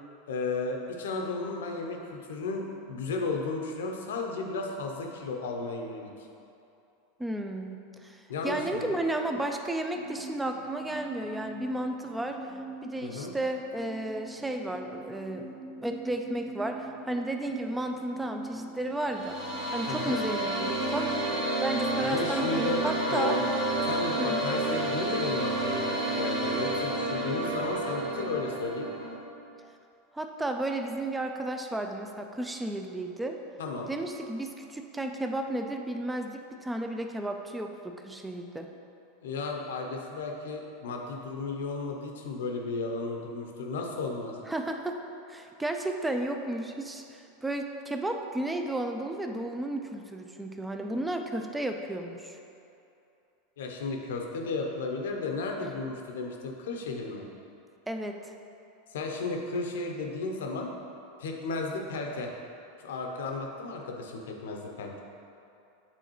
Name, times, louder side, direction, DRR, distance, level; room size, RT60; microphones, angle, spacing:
voice 1, 0.3-6.1 8.3-9.0 13.0-13.3 19.9-20.2 22.0-22.8 23.1-23.4 23.8-28.9 33.6-33.9 39.2-44.4 53.6-57.2 58.9-60.7 61.2-62.3 62.8-65.0, left 3 dB, 70° left, 1 dB, 0.8 m, -34 dB
voice 2, 7.2-12.4 12.8-15.5 15.8-19.4 19.7-21.1 21.6-23.4 24.2-24.4 30.1-33.4 33.9-38.7 44.5-45.0 45.3-52.4 57.9-58.3, right 1 dB, 10° right, 4 dB, 0.5 m, -33 dB
sound 1, 9.9-24.0, right 2 dB, 25° right, 1.2 m, -43 dB
sound 2, 18.9-29.2, right 1 dB, 55° right, 1.3 m, -30 dB
9.0 x 3.9 x 3.1 m, 2.8 s
hypercardioid pair, 90°, 0 cm